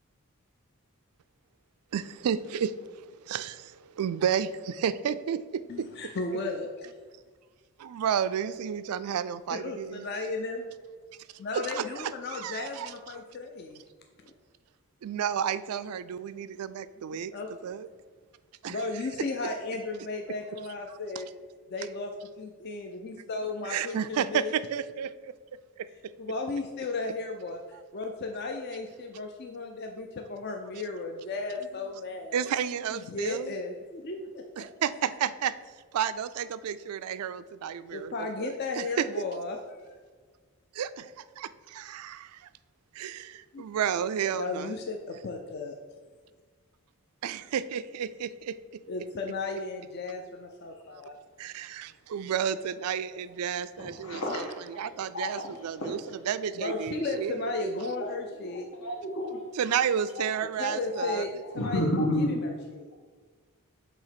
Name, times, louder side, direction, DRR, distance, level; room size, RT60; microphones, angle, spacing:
voice 1, 1.9-2.8 3.3-5.9 7.8-10.1 11.5-12.9 15.0-17.3 17.6-17.9 18.6-18.8 19.2-19.3 20.9-21.0 23.7-25.1 25.8-25.9 32.3-33.5 34.6-35.5 35.9-39.2 40.7-41.1 41.4-42.4 43.0-44.8 47.2-48.8 51.4-54.2 54.7-56.0 56.3-57.5 59.6-61.3, right 8 dB, 85° right, 15 dB, 0.3 m, -31 dB
voice 2, 5.7-6.9 9.5-10.7 11.4-13.8 17.1-17.8 18.7-21.3 21.7-22.1 22.4-24.5 26.2-27.6 27.9-32.4 32.9-34.7 37.9-39.6 39.9-40.0 43.5-43.7 44.3-45.8 48.9-51.2 56.5-58.7 60.6-61.3 61.5-61.9 62.4-62.9, left 3 dB, 45° left, 3 dB, 0.4 m, -35 dB
voice 3, 53.8-54.9 55.1-56.2 56.6-57.1 57.6-59.4 60.1-60.4 60.9-62.6, left 1 dB, 75° left, -1 dB, 1.5 m, -33 dB
7.2 x 2.9 x 5.8 m, 1.5 s
head